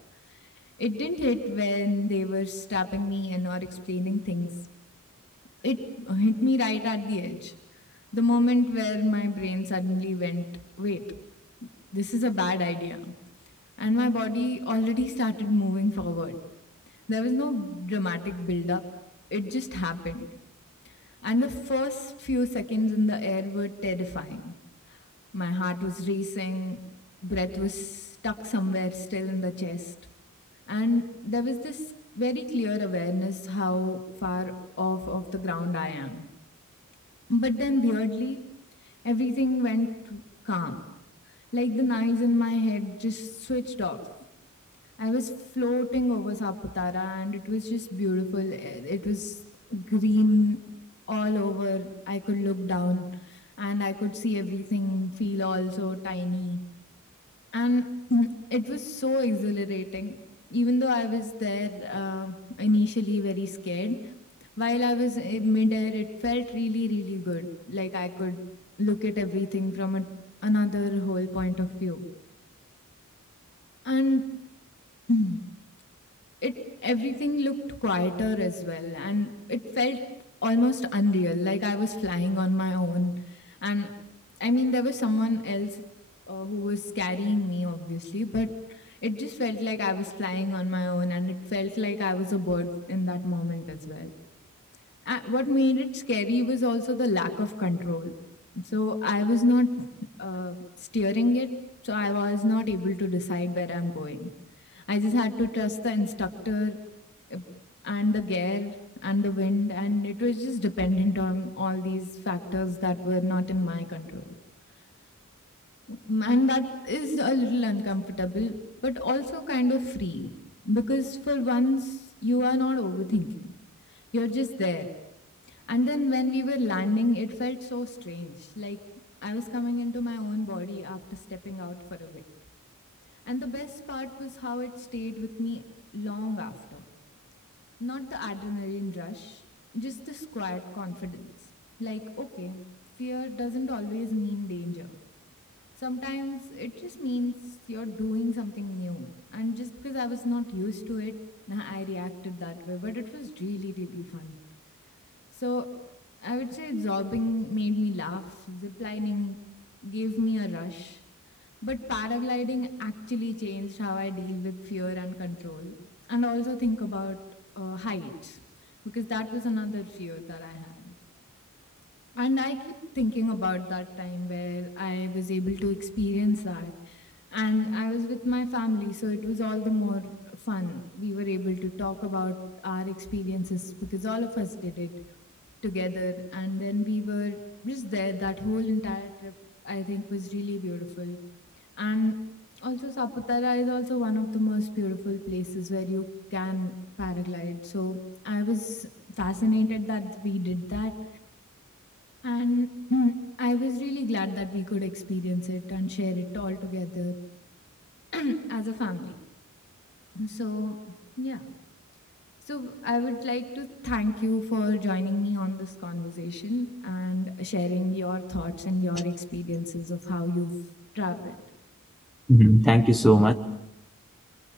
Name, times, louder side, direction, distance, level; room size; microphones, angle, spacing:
voice 1, 0.8-4.5 5.6-5.8 6.1-7.5 8.1-10.5 10.8-11.0 11.9-13.1 13.8-16.4 17.1-18.8 19.3-20.3 21.2-24.5 25.3-26.8 27.2-29.9 30.7-31.8 32.1-36.3 37.3-38.4 39.0-40.8 41.5-44.0 45.0-49.4 49.7-50.6 51.1-56.6 57.5-57.8 58.1-60.2 60.5-64.0 64.6-68.4 68.8-70.1 70.4-72.0 73.8-74.2 75.1-75.4 76.4-76.5 76.8-77.5 77.8-80.0 80.4-83.1 83.6-83.9 84.4-85.7 86.3-88.5 89.0-94.1 95.1-98.1 98.7-99.7 100.2-100.6 100.9-101.5 101.8-104.3 104.7-106.8 107.3-107.4 107.8-108.7 109.0-114.3 115.9-118.6 118.8-120.3 120.6-123.3 124.1-124.9 125.7-128.8 129.2-131.0 131.3-132.2 133.3-135.6 135.9-136.8 137.8-139.4 139.7-141.2 141.8-142.6 143.0-144.9 145.8-147.3 147.7-151.1 151.5-154.4 155.4-155.6 156.2-159.4 159.8-161.0 161.6-165.7 166.1-167.2 167.6-168.4 168.9-170.9 172.1-172.6 172.9-176.7 177.3-180.1 180.5-182.4 182.6-184.9 185.6-187.4 187.6-189.3 189.6-191.2 191.8-192.1 192.6-196.1 196.3-196.7 197.0-198.0 198.2-198.9 199.2-200.9 202.2-207.1 208.1-209.1 210.1-210.8 211.2-211.4 212.5-220.5 220.9-221.3, left 2 dB, 55° left, 2.7 m, -28 dB
voice 2, 222.3-223.3, equal, ahead, 1.1 m, -17 dB
27.0 x 27.0 x 7.5 m
head